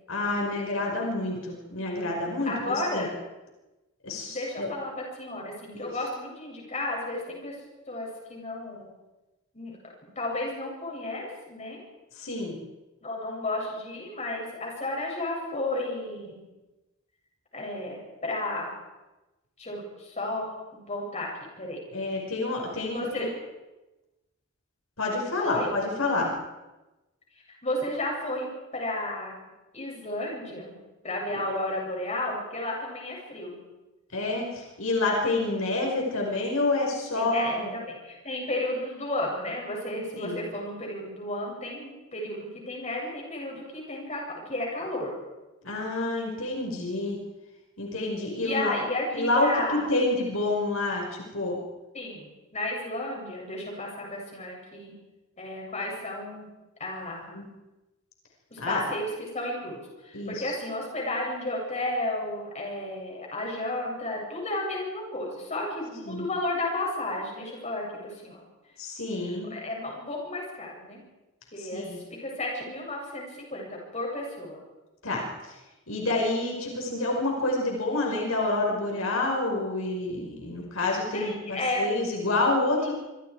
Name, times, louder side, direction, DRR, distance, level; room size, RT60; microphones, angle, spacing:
voice 1, 0.1-3.1 4.0-4.7 5.7-5.9 12.2-12.5 21.9-23.3 25.0-26.3 34.1-37.7 40.1-40.4 45.6-47.2 47.8-48.7 49.1-51.6 57.3-57.5 58.6-58.8 60.1-60.4 66.0-66.2 68.8-69.5 71.6-72.0 75.0-75.5 75.9-82.9, left 2 dB, 80° left, 0 dB, 5.4 m, -28 dB
voice 2, 2.5-3.1 4.3-7.5 7.9-8.9 9.5-9.7 10.2-11.8 13.0-16.4 17.5-18.7 19.6-21.3 21.6-21.8 22.9-23.3 25.4-25.7 27.6-28.5 28.7-29.3 29.7-30.8 31.0-33.6 35.3-35.6 37.1-44.2 44.5-45.1 48.4-49.8 51.9-52.3 52.5-54.9 55.4-56.4 56.8-57.3 58.5-68.4 69.5-71.0 71.5-74.6 81.1-81.8 82.8-82.9, left 1 dB, 35° left, -2 dB, 7.7 m, -33 dB
26.0 x 24.5 x 5.0 m, 1.1 s
head